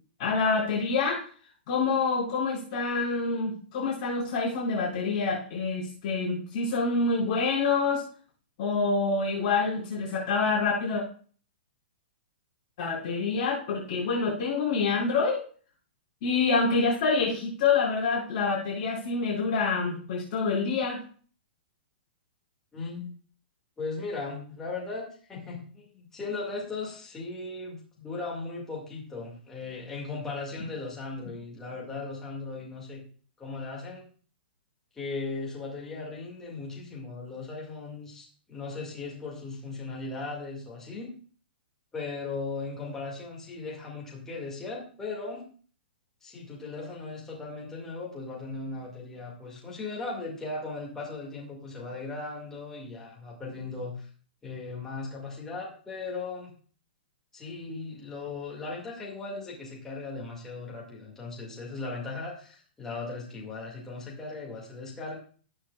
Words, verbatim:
A la batería, ¿cómo, cómo están, cómo están los iPhone de batería? Este, ¿sí son muy buenos o igual se les acaba rápido la batería? Porque bueno, tengo mi Android y aunque ya está viejito, la verdad la batería sí me dura pues todo el día. Mm, Pues mira, la verdad, siendo honestos, sí dura muy poquito eh, en comparación de los Android. La verdad, los Android no sé cómo le hacen, que su batería rinde muchísimo. Los iPhones, no sé si es por sus funcionalidades o así, pero en comparación sí deja mucho que desear, pero si tu teléfono es totalmente nuevo, pues va a tener una batería pues considerable, que ya con el paso del tiempo pues se va degradando y ya va perdiendo eh, más capacidad, pero sí, lo, la ventaja igual es de que se carga demasiado rápido, entonces esa es la ventaja. La otra es que igual así como se carga, igual se descarga.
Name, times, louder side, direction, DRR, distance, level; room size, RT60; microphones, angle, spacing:
voice 1, 0.2-1.3 1.7-8.0 8.6-11.0 12.8-15.4 16.2-21.0, left 4 dB, 35° left, -7 dB, 4.8 m, -27 dB
voice 2, 22.7-23.1 23.8-33.0 33.4-34.0 34.9-41.1 41.9-45.5 46.2-54.1 54.4-56.5 57.3-65.1, left 3 dB, 10° left, -3 dB, 2.0 m, -37 dB
18.0 x 6.5 x 2.3 m, 0.42 s
hypercardioid pair, 170°, 6 cm